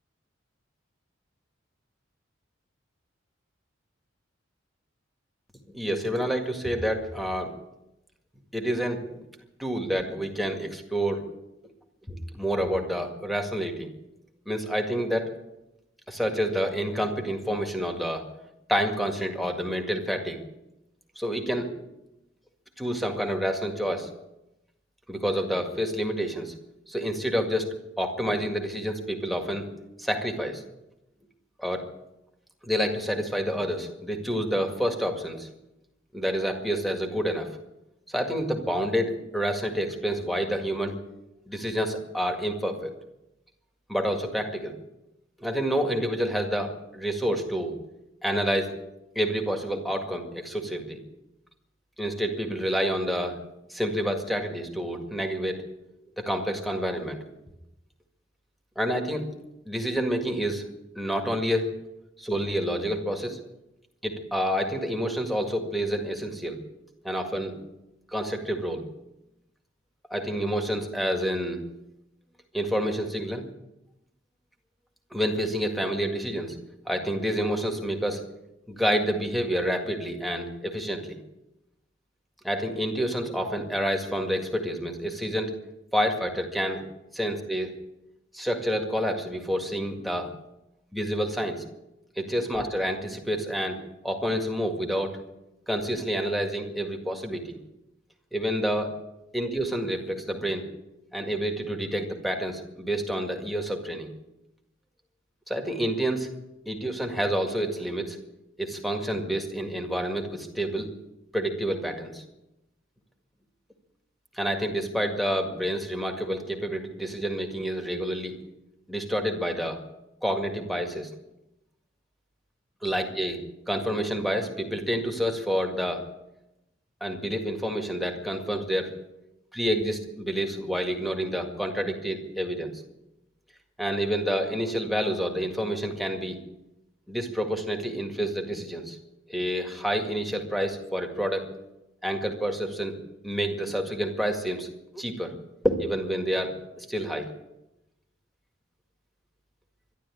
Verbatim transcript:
Yes, even I like to say that uh, it is an tool that we can explore more about the rationality. Means I think that such as the incomplete information or the time constraint or the mental fatigue. So we can choose some kind of rational choice because of the face limitations. So instead of just optimizing the decisions, people often sacrifice or they like to satisfy the others. They choose the first options that is appears as a good enough. So I think the bounded rationality explains why the human decisions are imperfect but also practical. I think no individual has the resource to analyze every possible outcome exclusively. Instead, people rely on the simplified strategies to navigate the complex environment. And I think decision making is not only a solely a logical process. It, uh, I think the emotions also plays an essential and often constructive role. I think emotions as an information signal when facing a familiar decisions. I think these emotions make us guide the behavior rapidly and efficiently. I think intuitions often arise from the expertise. Means a seasoned firefighter can sense a structural collapse before seeing the visible signs. A chess master anticipates an opponent's move without consciously analyzing every possibility. Even the intuition reflects the brain and ability to detect the patterns based on the years of training. So I think Indians intuition has also its limits. Its function based in environment with stable, predictable patterns. And I think despite the brain's remarkable capability, decision making is regularly distorted by the cognitive biases. Like a confirmation bias, people tend to search for the and believe information that confirms their pre-exist beliefs while ignoring the contradicted evidence. And even the initial values or the information can be disproportionately influence the decisions. A high initial price for a product anchor perception make the subsequent price seems cheaper even when they are still high.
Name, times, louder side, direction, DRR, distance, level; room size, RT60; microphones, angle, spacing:
voice 1, 5.7-7.5 8.5-9.2 9.6-11.3 12.1-13.9 14.5-15.3 16.1-18.2 18.7-20.4 21.2-21.7 22.8-24.1 25.1-26.5 26.9-27.7 28.0-29.7 30.0-30.6 31.6-31.8 32.6-35.5 36.1-37.5 38.1-41.0 41.5-42.9 43.9-44.7 45.4-47.8 48.2-48.7 49.2-51.0 52.0-53.4 53.7-55.6 56.2-57.2 58.8-59.3 59.7-60.6 61.0-61.7 62.2-63.4 64.0-66.6 67.0-67.6 68.1-68.8 70.1-71.7 72.5-73.4 75.1-76.6 76.9-78.2 78.7-81.2 82.4-85.5 85.9-86.8 87.1-87.7 88.3-90.3 90.9-91.6 92.2-95.2 95.7-97.5 98.3-98.9 99.3-100.7 101.1-104.1 105.5-106.3 106.7-108.2 108.6-110.9 111.3-112.2 114.4-118.4 118.9-119.8 120.2-121.1 122.8-126.0 127.0-128.9 129.5-132.8 133.8-136.4 137.1-139.0 139.3-141.5 142.0-143.0 143.2-145.3 145.6-147.3, equal, ahead, 4 dB, 1.9 m, -28 dB
12.5 x 12.0 x 9.8 m, 0.91 s
head